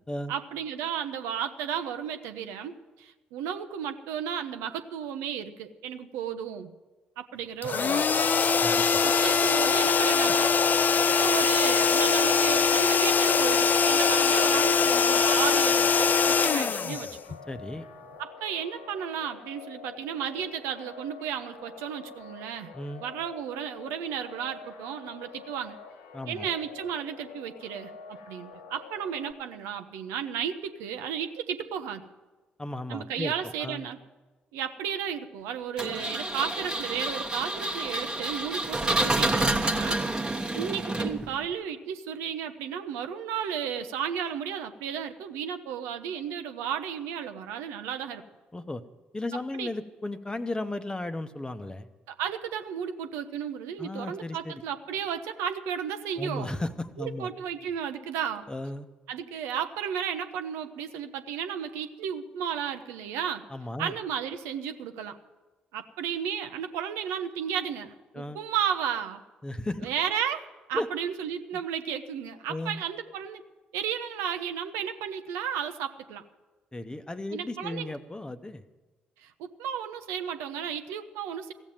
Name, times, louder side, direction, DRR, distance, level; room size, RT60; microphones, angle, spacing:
voice 1, 0.3-6.7 7.2-8.2 9.0-10.9 11.2-17.4 18.2-22.7 23.0-25.8 26.3-32.0 32.9-34.0 34.5-40.0 40.2-48.2 49.5-49.7 52.1-56.6 57.0-58.4 59.1-63.4 63.8-65.2 65.7-69.2 69.8-73.4 73.7-76.2 77.3-77.9 79.2-81.5, right 8 dB, 75° right, 8 dB, 0.7 m, -33 dB
sound 1, 7.6-17.6, left 5 dB, 45° left, 0.5 m, -22 dB
voice 2, 8.6-9.0 17.5-17.9 22.7-23.0 26.1-26.5 32.6-33.3 33.6-33.9 48.5-48.8 49.1-51.9 53.8-54.5 56.2-57.3 58.5-58.9 63.5-63.9 68.1-68.4 69.4-69.9 70.7-70.9 72.5-72.8 76.7-78.6, left 2 dB, 20° left, 10 dB, 0.9 m, -35 dB
sound 2, 15.5-29.3, left 5 dB, 80° left, 0.9 m, -47 dB
Engine, 35.8-41.5, right 2 dB, 20° right, 1.2 m, -28 dB
15.0 x 7.3 x 9.1 m, 1.2 s
hypercardioid pair, 45°, 4 cm